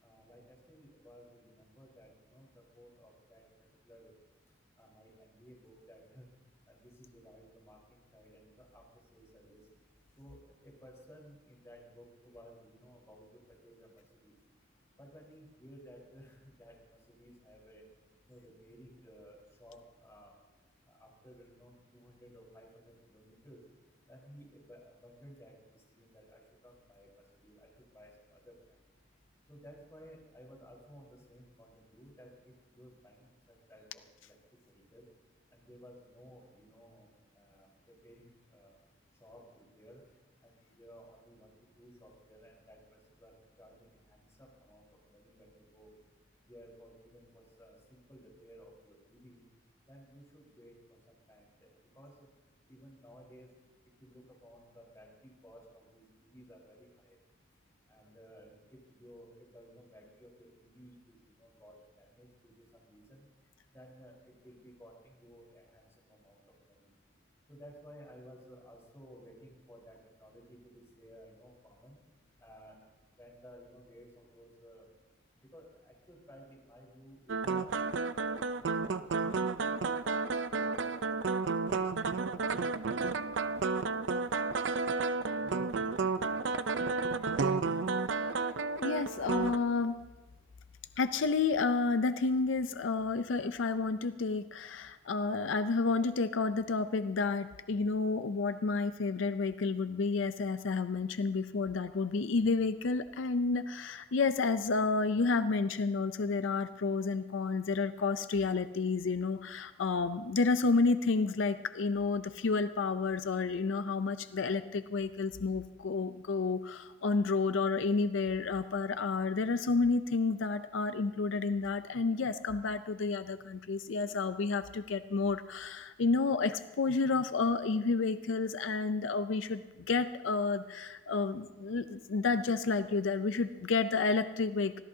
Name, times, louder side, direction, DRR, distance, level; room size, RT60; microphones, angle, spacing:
voice 1, 0.0-3.4 3.8-4.1 4.8-6.3 6.7-8.8 9.1-9.6 10.2-14.3 15.0-16.7 17.1-17.8 18.3-20.3 20.9-23.6 24.1-27.1 27.3-28.7 29.5-35.0 35.5-37.1 37.3-38.8 39.2-40.0 40.4-45.9 46.5-49.4 49.9-51.7 51.9-52.1 52.7-53.5 54.0-57.2 57.9-63.3 63.7-66.4 66.7-66.9 67.5-72.0 72.4-72.8 73.2-74.8 75.4-78.5 79.2-80.2 80.5-82.0 85.4-86.6, equal, 15° left, -3 dB, 4.2 m, -56 dB
sound 1, 77.3-89.6, right 4 dB, 70° right, 0.6 m, -32 dB
voice 2, 88.8-90.0 91.0-134.8, left 4 dB, 80° left, 11 dB, 0.5 m, -30 dB
24.5 x 16.0 x 2.8 m, 1.2 s
head